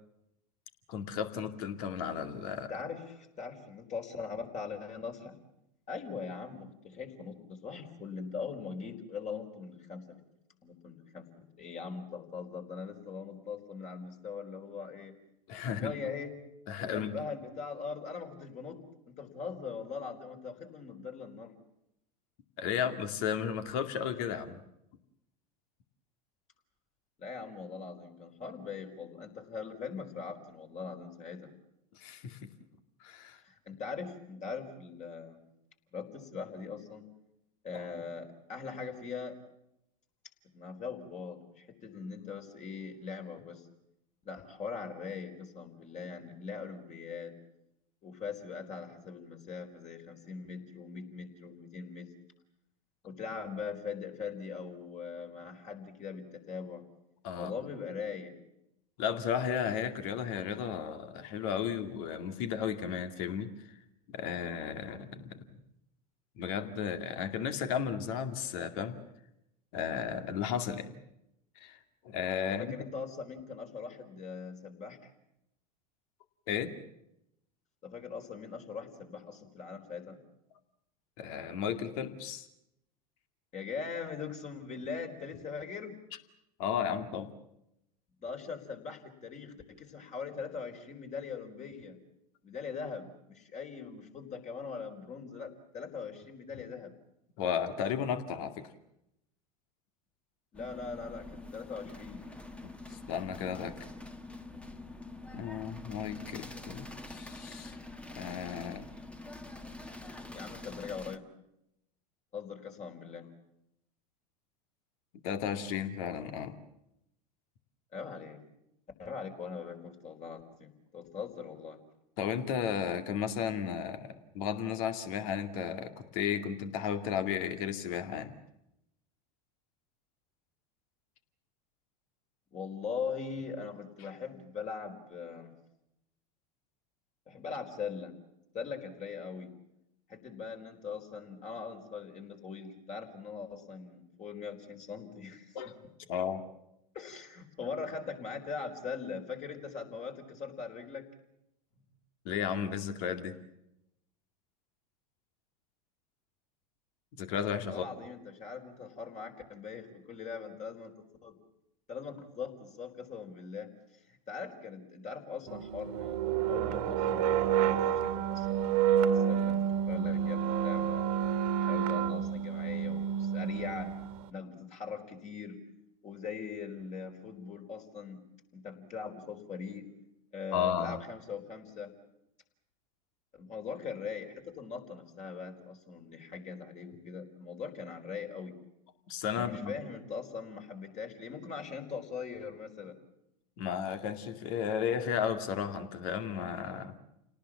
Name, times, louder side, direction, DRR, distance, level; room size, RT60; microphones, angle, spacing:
voice 1, 0.9-2.7 15.5-15.9 16.7-17.2 22.6-24.6 32.0-32.5 33.0-33.4 37.7-37.9 57.2-57.5 59.0-63.5 64.1-65.4 66.4-69.0 69.7-70.9 71.6-71.8 72.0-72.8 76.5-76.7 81.2-82.4 86.6-87.3 97.4-98.7 103.1-103.8 105.3-107.8 108.2-108.9 115.2-116.5 122.2-128.3 145.6-145.7 146.1-146.4 152.2-153.3 157.2-157.8 180.5-181.0 189.1-189.7 193.6-196.9, left 8 dB, 55° left, 8 dB, 2.3 m, -34 dB
voice 2, 2.5-5.4 5.9-10.2 10.6-11.2 11.6-15.2 15.7-16.3 16.8-18.8 19.1-21.5 27.2-31.6 33.3-35.5 35.9-37.0 37.6-39.4 40.5-43.7 44.2-47.4 48.0-52.1 53.0-56.8 57.3-58.3 72.5-75.1 77.8-80.2 83.5-86.0 88.2-92.0 92.4-96.9 100.5-102.3 110.3-111.3 112.3-113.3 117.9-118.4 119.0-121.8 132.5-135.5 137.3-138.1 138.5-139.5 140.1-145.7 146.9-151.1 157.7-160.9 161.2-161.3 161.9-163.7 164.1-168.6 169.1-171.1 171.6-174.0 174.3-175.6 176.0-178.2 178.5-179.9 180.3-181.9 183.3-188.6 189.3-193.0, left 5 dB, 35° left, 4 dB, 4.4 m, -41 dB
sound 1, 100.5-111.2, left 2 dB, 5° left, 1.4 m, -46 dB
sound 2, 165.5-174.2, right 9 dB, 60° right, 1.8 m, -29 dB
29.5 x 18.5 x 7.3 m, 0.82 s
hypercardioid pair, 85°, 21 cm